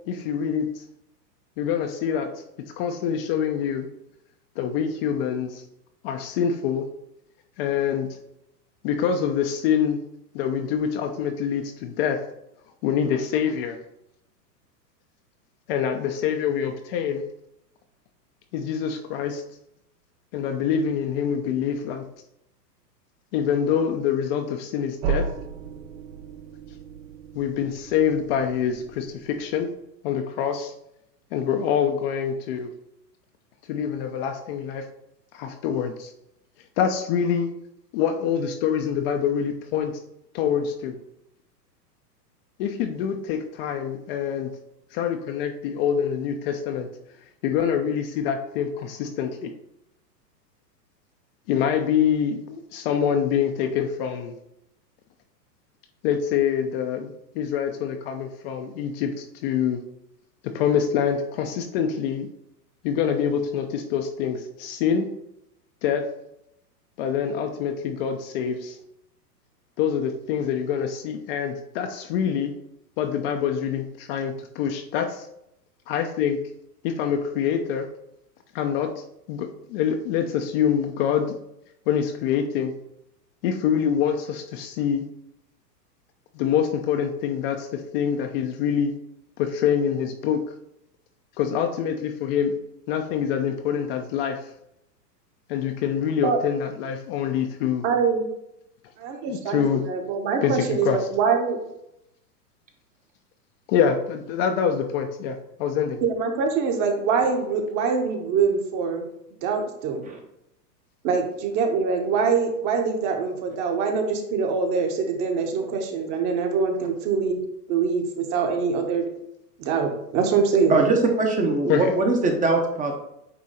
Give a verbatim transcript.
if you read it, you're going to see that it's constantly showing you that we humans are sinful, and because of the sin that we do, which ultimately leads to death, we need a savior. And that the savior we obtain is Jesus Christ, and by believing in him, we believe that even though the result of sin is death, we've been saved by his crucifixion on the cross, and we're all going to, to live an everlasting life afterwards. That's really what all the stories in the Bible really point towards to. If you do take time and try to connect the Old and the New Testament, you're going to really see that theme consistently. It might be someone being taken from, let's say, the Israelites when they're coming from Egypt to the Promised Land. Consistently, you're going to be able to notice those things: sin, death, but then ultimately God saves. Those are the things that you're going to see, and that's really what the Bible is really trying to push. That's, I think, if I'm a creator, I'm not, let's assume God, when he's creating, if he really wants us to see the most important thing, that's the thing that he's really portraying in his book. Because ultimately for him, nothing is as important as life. And you can really obtain that life only through, I, I understand through that, but my question is like, why... Yeah, that, that was the point. Yeah, I was ending. Yeah, my question is like, why why leave room for doubt though? Like, do you get me? Like, why why leave that room for doubt? Why not just put it all there, so that then there's no questions, and then everyone can fully believe without any other doubt? That's what I'm saying. Uh, just a question. Okay. What, what is the doubt part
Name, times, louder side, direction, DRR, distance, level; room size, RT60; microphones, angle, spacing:
voice 1, 0.1-0.8 1.6-2.3 2.8-3.9 4.6-5.6 6.0-6.9 7.6-8.2 8.8-10.0 10.3-12.2 12.8-13.8 15.7-17.2 18.5-19.4 20.3-22.0 23.3-25.3 27.3-29.7 30.0-30.7 31.3-32.7 33.7-34.8 35.3-36.1 36.8-37.5 37.9-39.9 40.3-41.0 42.6-44.5 44.9-46.9 47.4-49.5 51.5-54.3 56.0-59.8 60.4-62.3 62.8-65.1 65.8-66.0 67.0-68.8 69.8-72.5 73.0-75.3 75.9-76.4 76.8-77.9 78.5-81.4 81.9-82.8 83.4-85.0 86.3-88.9 89.4-90.4 91.4-92.6 92.9-94.5 95.5-97.9 99.3-99.8 100.4-101.0 103.7-106.0 121.7-121.9, left 8 dB, 35° left, 5 dB, 0.6 m, -25 dB
sound 1, 25.0-29.7, right 6 dB, 60° right, 0.8 m, -34 dB
voice 2, 97.8-98.3 99.0-101.6 106.0-109.0 109.4-110.0 111.0-117.4 117.7-119.0 119.6-120.7, right 5 dB, 35° right, 3 dB, 1.2 m, -24 dB
voice 3, 120.7-123.0, right 3 dB, 15° right, 4 dB, 0.8 m, -21 dB
8.7 x 3.0 x 4.2 m, 0.82 s
hypercardioid pair, 125°, 50 cm